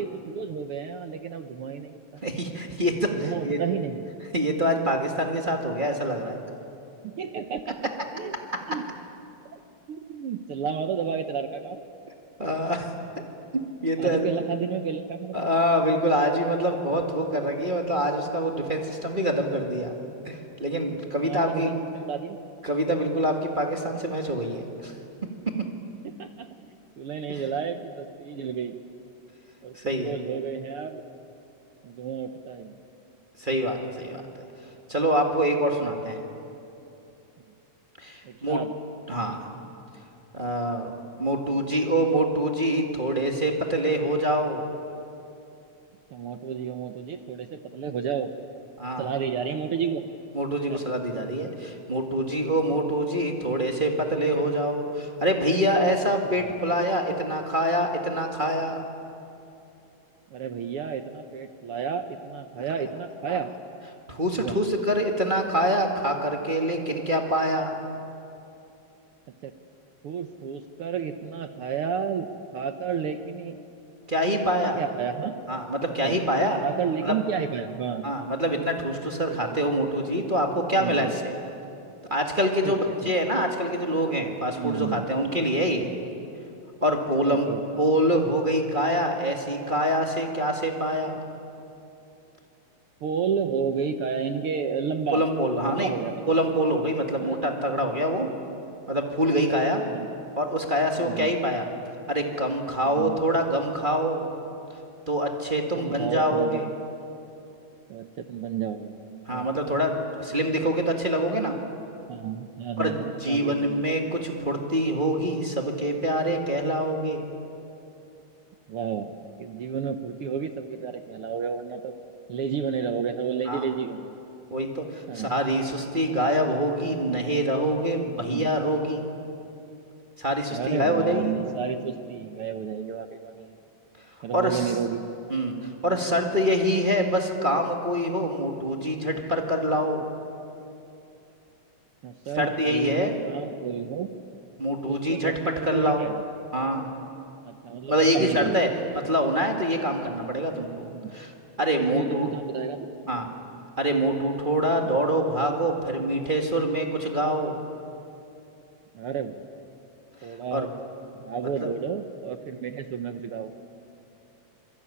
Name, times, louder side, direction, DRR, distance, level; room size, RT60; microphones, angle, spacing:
voice 1, 0.0-2.2 3.2-4.0 7.0-8.4 8.7-8.9 9.5-9.6 9.9-11.8 14.0-15.5 21.2-22.4 26.0-26.7 27.0-28.7 29.6-31.0 31.8-32.8 38.2-38.7 46.1-48.3 49.0-50.1 50.7-50.8 56.3-56.6 60.3-63.5 64.3-64.6 69.4-69.5 70.0-73.6 74.5-75.3 76.0-78.1 79.3-79.6 80.8-81.2 82.6-83.1 84.5-85.1 85.6-85.7 87.2-87.6 93.0-96.1 97.2-97.4 99.9-100.1 101.0-101.3 102.9-103.2 105.7-106.7 107.9-108.9 109.3-109.5 110.6-110.7 112.1-113.8 118.7-121.9 122.3-124.2 125.1-125.3 128.2-128.5 130.5-133.6 134.2-135.0 142.0-144.1 144.9-146.2 147.4-148.6 150.9-151.2 151.9-153.1 154.7-155.0 158.9-159.5 160.2-160.7 161.1-163.5, right 7 dB, 65° right, 8 dB, 1.5 m, -31 dB
voice 2, 2.2-3.6 4.3-6.4 12.4-12.9 13.5-14.4 15.3-20.0 20.2-21.7 22.6-24.9 27.3-27.4 29.7-30.1 33.4-34.2 34.9-36.2 38.0-38.6 39.1-39.5 40.3-40.9 41.2-44.7 48.8-49.1 50.3-58.8 62.6-62.7 63.3-63.4 64.1-67.8 74.1-74.8 75.5-76.6 77.0-77.1 78.0-81.3 82.1-85.9 86.8-87.5 87.8-91.2 95.1-95.9 96.3-98.3 98.9-99.8 100.4-101.7 102.1-104.3 105.1-106.7 109.3-111.5 112.8-112.9 113.2-117.2 123.5-123.7 124.5-129.1 130.2-131.3 134.3-134.7 135.3-140.0 142.4-143.2 144.6-145.3 145.6-146.1 146.5-146.9 147.9-148.7 149.0-151.3 151.6-152.3 153.1-153.3 153.8-157.6 160.5-160.7 161.6-161.7, equal, 20° right, 2 dB, 1.6 m, -25 dB
27.0 x 21.5 x 9.9 m, 2.7 s
omnidirectional pair, 3.4 m